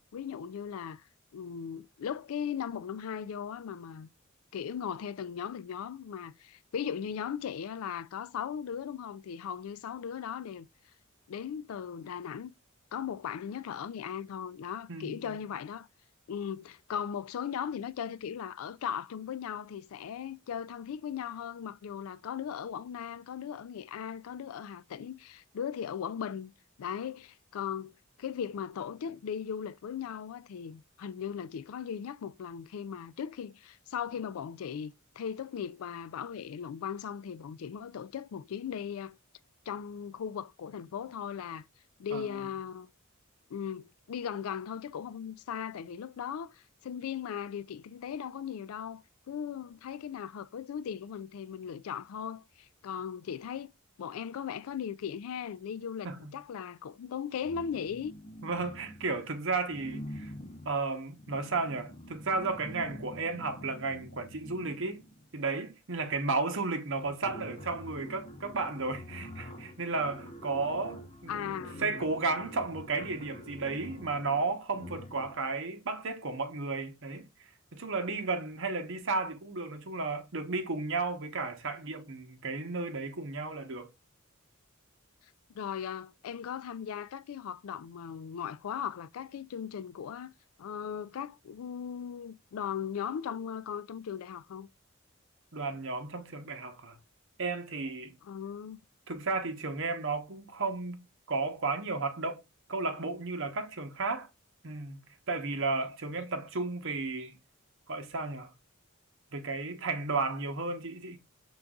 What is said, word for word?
Ví dụ như là ừm, lúc cái năm một năm hai vô á, mà mà kiểu ngồi theo từng nhóm từng nhóm, mà ví dụ như nhóm chị á là có sáu đứa đúng không, thì hầu như sáu đứa đó đều đến từ Đà Nẵng, có một bạn duy nhất là ở Nghệ An thôi đó, Ừ. kiểu chơi như vậy đó. Ừ. Còn một số nhóm thì nó chơi theo kiểu là ở trọ chung với nhau thì sẽ chơi thân thiết với nhau hơn, mặc dù là có đứa ở Quảng Nam, có đứa ở Nghệ An, có đứa ở Hà Tĩnh, đứa thì ở Quảng Bình đấy. Còn cái việc mà tổ chức đi du lịch với nhau á, thì hình như là chỉ có duy nhất một lần, khi mà trước khi sau khi mà bọn chị thi tốt nghiệp và bảo vệ luận văn xong thì bọn chị mới tổ chức một chuyến đi à, trong khu vực của thành phố thôi, là Ờ. đi à, ừm, đi gần gần thôi chứ cũng không xa, tại vì lúc đó sinh viên mà điều kiện kinh tế đâu có nhiều đâu, cứ thấy cái nào hợp với túi tiền của mình thì mình lựa chọn thôi. Còn chị thấy bọn em có vẻ có điều kiện ha, đi du lịch chắc là cũng tốn kém lắm nhỉ. Vâng, kiểu thực ra thì ờ, nói sao nhỉ? Thực ra do cái ngành của em học là ngành quản trị du lịch ý, thì đấy nên là cái máu du lịch nó có sẵn ở trong người các các bạn rồi. Nên là có À, sẽ cố gắng chọn một cái địa điểm gì đấy mà nó không vượt quá cái budget của mọi người đấy. Nói chung là đi gần hay là đi xa thì cũng được, nói chung là được đi cùng nhau với cả trải nghiệm cái nơi đấy cùng nhau là được. rồi à, em có tham gia các cái hoạt động mà ngoại khóa hoặc là các cái chương trình của ờ, các ừm, đoàn nhóm trong ờ, con trong trường đại học không? Đoàn nhóm trong trường đại học à? Em thì Ừ. thực ra thì trường em nó cũng không có quá nhiều hoạt động câu lạc bộ như là các trường khác. Ừm, Tại vì là trường em tập trung về gọi sao nhỉ? Về cái thành đoàn nhiều hơn chị chị.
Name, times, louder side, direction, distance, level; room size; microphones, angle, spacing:
voice 1, 0.1-1.0 1.3-4.1 4.5-10.7 11.3-12.5 12.9-15.9 16.3-26.5 26.8-27.9 28.2-39.1 39.7-41.7 42.0-42.9 43.5-53.7 54.0-58.1 71.3-72.0 85.5-90.3 90.6-94.7 98.2-98.8, left 8 dB, 85° left, 0.4 m, -38 dB
voice 2, 14.9-15.4 42.1-42.4 56.0-56.3 58.4-60.3 60.6-65.0 65.3-83.9 95.5-97.0 97.4-98.1 99.1-102.4 102.7-104.3 104.6-105.0 105.3-107.3 107.9-108.5 109.3-111.2, right 3 dB, 65° right, 1.0 m, -33 dB
sound 1, 57.4-59.2 59.7-65.4 66.3-66.4 66.7-75.5, left 1 dB, 30° left, 0.9 m, -46 dB
5.7 x 3.9 x 2.3 m
head